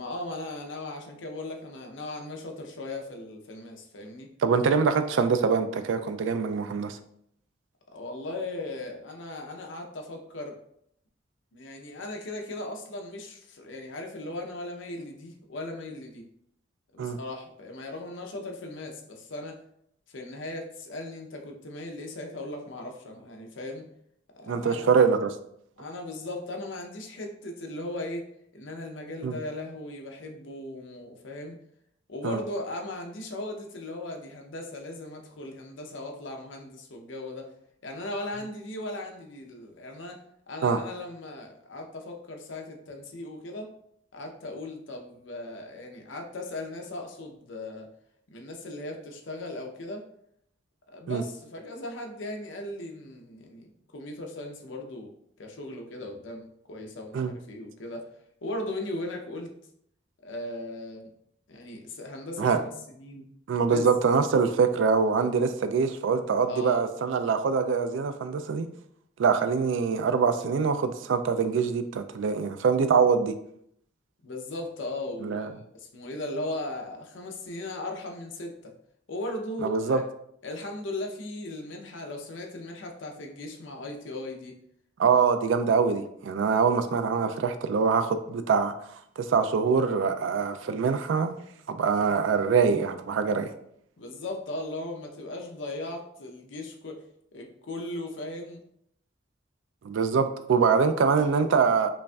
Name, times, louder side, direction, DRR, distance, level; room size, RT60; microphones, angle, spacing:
voice 1, 0.0-4.3 7.9-10.6 11.5-16.3 16.9-19.6 20.1-23.9 24.3-24.9 25.8-31.6 32.1-37.5 37.8-43.7 44.1-47.9 48.3-50.1 50.9-58.1 58.4-59.5 60.2-61.1 61.5-63.3 63.7-63.8 66.5-66.8 74.2-75.5 75.7-78.7 79.1-80.0 80.4-84.6 94.0-97.0 97.3-98.6 100.6-101.6, left 2 dB, 70° left, 2 dB, 0.7 m, -38 dB
voice 2, 4.4-7.0 17.0-17.2 24.5-25.3 29.2-29.4 32.2-32.4 40.6-40.8 51.1-51.2 57.1-57.3 62.4-62.6 63.5-68.7 69.2-73.3 75.2-75.5 79.6-80.0 85.0-88.7 89.2-91.3 91.7-93.5 99.8-101.9, right 5 dB, 75° right, 10 dB, 0.3 m, -24 dB
5.2 x 2.5 x 2.3 m, 0.72 s
head